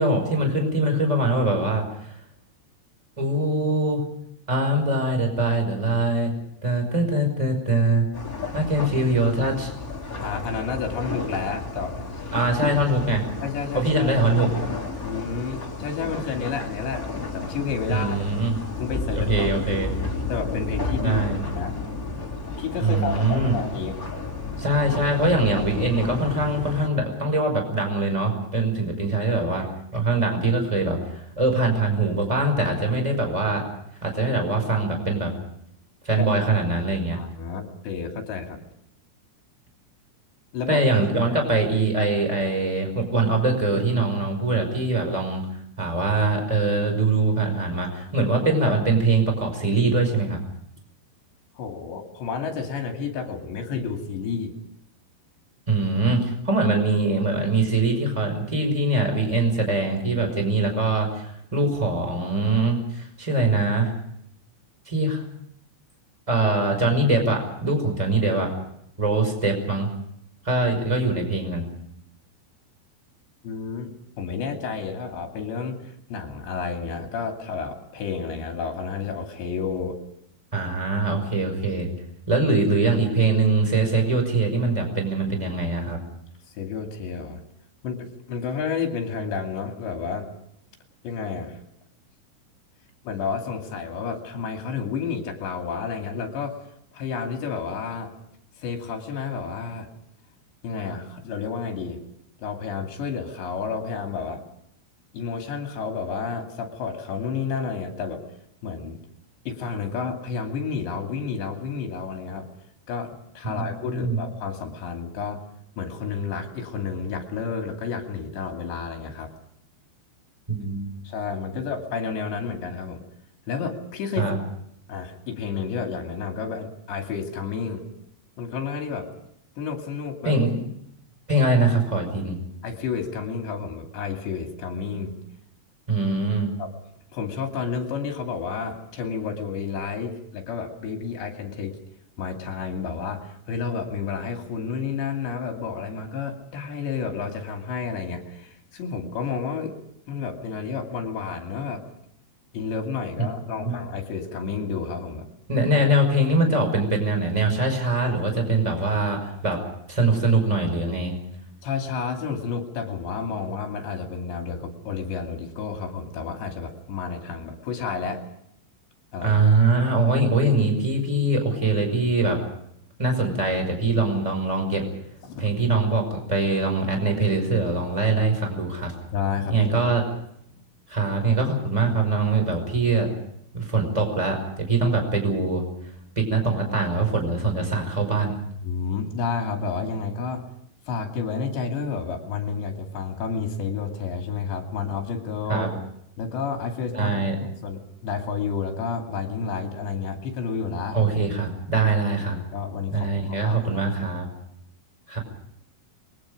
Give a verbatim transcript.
ระบบที่มันขึ้นที่มันขึ้นประมาณว่าแบบว่า Ooh, I'm blinded by the light. Da, da, da, da, da. I can feel your touch. อ่าอันนั้นน่าจะท่อนฮุกแล้วแต่อ่าใช่ท่อนฮุกไงใช่ใช่เพราะพี่จำได้ท่อนฮุกอืมใช่ใช่มันคือนี้แหละนี้แหละจำชื่อเพลงไม่ได้มึงไปเสิร์ชโอเคโอเคแต่แบบเป็นเพลงที่ดีนะพี่ก็เคยฟังมาแบบนี้ใช่ใช่เพราะอย่างอย่างบิ๊กเอ็นเนี่ยก็ค่อนข้างค่อนข้างแบบต้องเรียกว่าแบบดังเลยเนาะเป็นถึงกับเป็นชายที่แบบว่าค่อนข้างดังพี่ก็เคยแบบเออผ่านผ่านหูมาบ้างแต่อาจจะไม่ได้แบบว่าอาจจะไม่แบบว่าฟังแบบเป็นแบบแฟนบอยขนาดนั้นอะไรเงี้ยครับเออเข้าใจครับแต่อย่างย้อนกลับไปอีไอไอ One of the Girl ที่น้องน้องพูดแบบที่แบบลองหาว่าเออดูดูผ่านผ่านมาเหมือนว่าเป็นแบบมันเป็นเพลงประกอบซีรีส์ด้วยใช่ไหมครับโหผมว่าน่าจะใช่นะพี่แต่ผมไม่เคยดูซีรีส์อืมเพราะเหมือนมันมีเหมือนมันมีซีรีส์ที่เขาที่ที่เนี่ยวีคเอนแสดงที่แบบเจนนี่แล้วก็ลูกของชื่ออะไรนะที่เอ่อจอห์นนี่เดปอะลูกของจอห์นนี่เดปอะโรสเดปมั้งก็ก็อยู่ในเพลงนั้นอืมผมไม่แน่ใจถ้าแบบเป็นเรื่องหนังอะไรเงี้ยก็ถ้าแบบเพลงอะไรเงี้ยเราค่อนข้างที่จะโอเคอยู่อ่าโอเคโอเคแล้วหรือหรืออย่างอีกเพลงหนึ่งเซเซฟโยเทียที่มันแบบเป็นมันเป็นยังไงอะครับเซฟโยเทียมันมันก็ค่อนข้างที่เป็นทางดังเนาะแบบว่ายังไงอะเหมือนแบบว่าสงสัยว่าแบบทำไมเขาถึงวิ่งหนีจากเราวะอะไรเงี้ยแล้วก็พยายามที่จะแบบว่าเซฟเขาใช่ไหมแบบว่ายังไงอะเราเรียกว่าไงดีเราพยายามช่วยเหลือเขาเราพยายามแบบว่าอิโมชันเขาแบบว่าซัพพอร์ตเขานู่นนี่นั่นอะไรเงี้ยแต่แบบเหมือนอีกฝั่งหนึ่งก็พยายามวิ่งหนีเราวิ่งหนีเราวิ่งหนีเราอะไรเงี้ยครับก็ถ้าเราพูดถึงแบบความสัมพันธ์ก็เหมือนคนนึงรักอีกคนนึงอยากเลิกแล้วก็อยากหนีตลอดเวลาอะไรเงี้ยครับอืมใช่มันก็จะไปแนวๆนั้นเหมือนกันครับผมแล้วแบบพี่เคยฟังอ่าอ่ะอีกเพลงหนึ่งที่แบบอยากแนะนำก็แบบ I Feel It's Coming มันก็น่าที่แบบสนุกสนุกเพแบลบ งเพลงอะไรนะครับขออีกทีหนึง I Feel It's Coming ครับผมแบบ I Feel It's Coming อืมแบบผมชอบตอนเริ่มต้นที่เขาบอกว่า Tell me what you really like แล้วก็แบบ baby I can take my time แบบว่าเฮ้ยเราแบบมีเวลาให้คุณนู่นนี่นั่นนะแบบบอกอะไรมาก็ได้เลยแบบเราจะทำให้อะไรเงี้ยซึ่งผมก็มองว่ามันแบบเป็นอะไรที่แบบหวานๆเนอะแบบ in love หน่อยก็ลองฟัง I Feel It's Coming ดูครับผมแบบแนวแนวแนวเพลงนี้มันจะออกเป็นเป็นแนวไหนแนวช้าๆหรือว่าจะเป็นแบบว่าแบบสนุกสนุกหน่อยหรือยังไงช้าๆสนุกสนุกแต่ผมว่ามองว่ามันอาจจะเป็นแนวเดียวกับโอลิเวียโรดิโกครับผมแต่ว่าอาจจะแบบมาในทางแบบผู้ชายและอะไรอ่าโอ้ยโอ้ยอย่างนี้พี่พี่โอเคเลยพี่แบบน่าสนใจแต่พี่ลองลองลองเก็บเพลงที่น้องบอกไปลองแอดในเพลย์ลิสต์ลองไล่ไล่ฟังดูครับได้ครับยังไงก็ครับยังไงก็ขอบคุณมากครับน้องแบบพี่ฝนตกแล้วเดี๋ยวพี่ต้องแบบไปดูปิดหน้าต่างหน้าต่างแล้วฝนหรือฝนจะสาดเข้าบ้านอืมได้ครับแบบว่ายังไงก็ฝากเก็บไว้ในใจด้วยแบบแบบวันหนึ่งอยากจะฟังก็มี Save Your Tear ใช่ไหมครับ One of the ค Girl รับแล้วก็ I Feel ใช่ Coming ส่วน Die for You แล้วก็ Blinding Light อะไรเงี้ยพี่ก็รู้อยู่แล้วโอเคครับได้ได้ครับก็วันนี้ขอได้บคุณงั้นก็ขอบคุณมากครับครับ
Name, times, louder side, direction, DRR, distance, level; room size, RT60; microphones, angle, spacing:
voice 1, 0.0-2.1 3.2-4.0 4.5-6.3 6.6-8.1 8.5-9.7 12.3-13.2 13.7-14.5 17.9-18.6 19.1-19.9 21.0-21.4 22.8-23.6 24.6-31.0 31.4-33.6 34.0-35.3 36.0-37.2 40.7-45.5 45.8-50.4 55.7-63.9 64.9-65.2 66.3-68.5 69.0-69.9 70.4-71.6 80.5-81.9 82.3-86.0 113.6-114.2 120.5-120.9 124.2-124.4 130.2-130.5 131.3-132.4 135.9-136.5 153.1-153.2 153.5-153.7 155.5-159.6 159.9-161.2 169.2-172.4 173.0-174.8 175.4-178.9 179.5-180.0 180.9-183.1 183.5-185.6 186.1-188.4 195.5-195.7 196.9-197.3 200.9-202.4 202.9-204.3 205.1-205.2, right 2 dB, 5° right, 3 dB, 5.1 m, -23 dB
sound 1, 8.1-26.9, left 3 dB, 20° left, 3.9 m, -32 dB
voice 2, 10.2-12.3 13.4-14.1 15.0-18.4 18.8-19.9 20.3-21.8 22.6-24.0 36.2-36.3 37.1-38.6 40.5-40.8 51.6-54.5 73.4-80.0 86.5-87.4 87.8-90.3 91.0-91.6 93.0-96.5 96.9-98.1 98.6-99.9 100.6-102.0 102.4-104.4 105.1-108.2 108.6-109.0 109.5-112.5 112.9-115.4 115.8-119.3 121.0-123.0 123.5-124.3 124.9-127.8 128.4-129.1 129.6-130.4 132.6-135.2 136.6-136.7 137.1-141.8 142.2-149.8 150.1-151.8 152.5-155.3 161.6-168.2 169.1-169.4 175.2-175.5 179.1-179.8 188.6-190.4 190.9-195.7 196.2-197.2 197.4-201.0 201.7-201.9 202.3-203.9, left 6 dB, 65° left, 3 dB, 4.8 m, -30 dB
28.5 x 22.0 x 5.1 m, 0.73 s
omnidirectional pair, 5.5 m